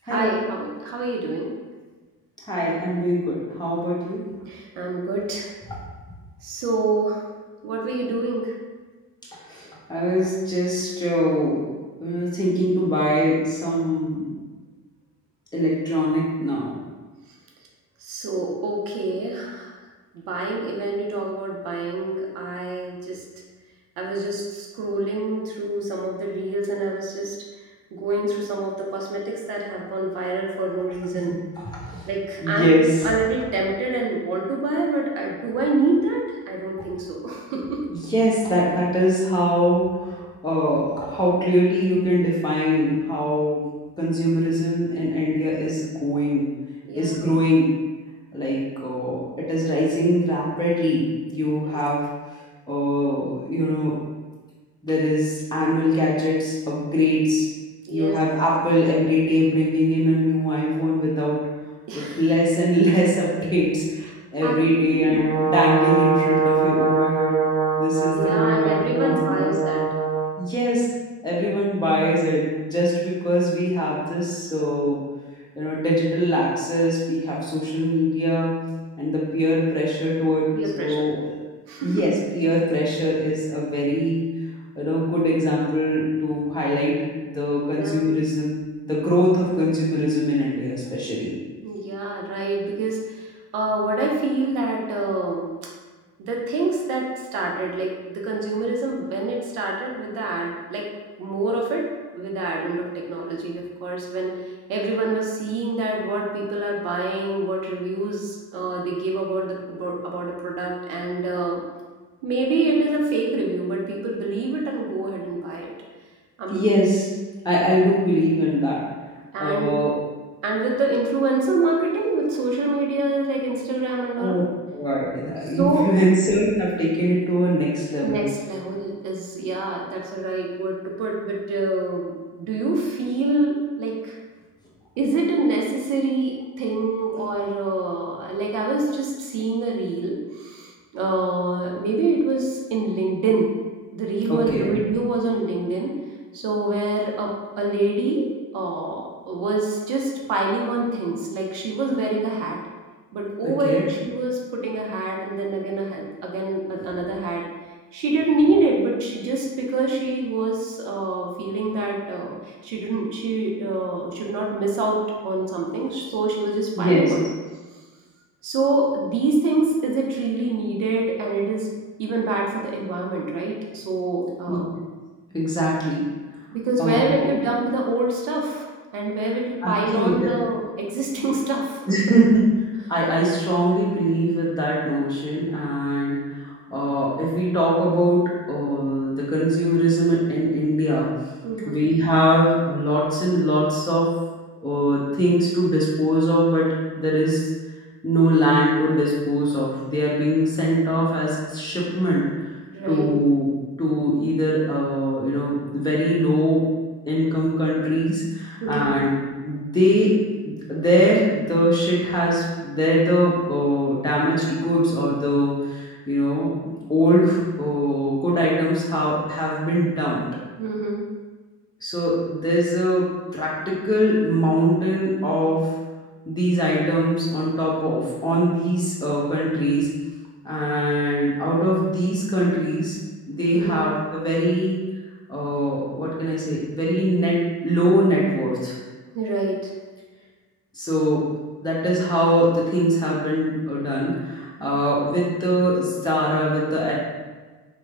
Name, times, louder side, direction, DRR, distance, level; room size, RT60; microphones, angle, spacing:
voice 1, 0.0-1.5 4.5-5.5 6.4-7.2 7.6-8.5 18.0-19.7 20.1-23.2 24.0-27.3 27.9-31.3 32.1-32.7 33.0-37.8 46.9-47.2 51.6-51.8 57.8-58.2 61.9-62.2 64.4-65.2 68.1-69.8 80.5-81.1 81.7-82.1 87.7-88.1 91.6-95.7 96.2-97.0 97.3-100.9 101.2-101.9 102.2-104.3 104.7-111.6 112.2-115.7 116.4-116.7 119.3-119.8 120.4-124.4 125.4-125.9 128.0-132.1 132.4-134.2 135.0-143.5 143.9-145.9 146.3-148.3 148.5-152.6 153.1-157.4 157.9-167.3 168.4-171.7 172.0-174.6 176.5-178.7 178.9-181.8 191.4-191.8 202.7-203.1 208.6-209.0 220.6-221.1 233.5-233.8 239.1-239.7, right 2 dB, 65° right, 0 dB, 0.7 m, -25 dB
voice 2, 2.4-4.2 9.5-11.6 12.0-14.3 15.5-16.8 31.7-32.0 32.4-32.8 37.9-43.6 44.0-46.4 46.9-47.7 48.3-52.0 52.7-53.9 54.8-57.5 57.9-61.4 61.9-67.4 67.7-69.5 70.4-70.8 71.2-75.0 75.6-78.5 79.0-80.5 80.7-81.4 81.8-84.2 84.7-87.0 87.2-91.3 116.5-117.1 117.4-118.8 119.4-119.9 124.2-124.4 124.7-128.3 144.3-144.7 153.4-153.8 166.8-167.1 174.5-174.6 175.3-176.1 176.8-177.3 179.6-180.3 181.9-182.4 182.9-188.2 188.5-191.1 191.6-194.1 194.6-196.7 197.0-197.5 198.0-202.5 202.9-203.5 203.8-206.6 207.0-209.1 209.4-210.1 210.4-220.2 221.8-223.1 223.3-225.7 226.3-229.9 230.4-233.0 233.3-234.8 235.3-238.8 240.8-241.2 241.6-246.9, equal, 10° left, -6 dB, 1.1 m, -22 dB
Brass instrument, 65.1-70.3, right 5 dB, 85° right, 1.0 m, -22 dB
3.1 x 2.2 x 3.6 m, 1.3 s
hypercardioid pair, 55°, 48 cm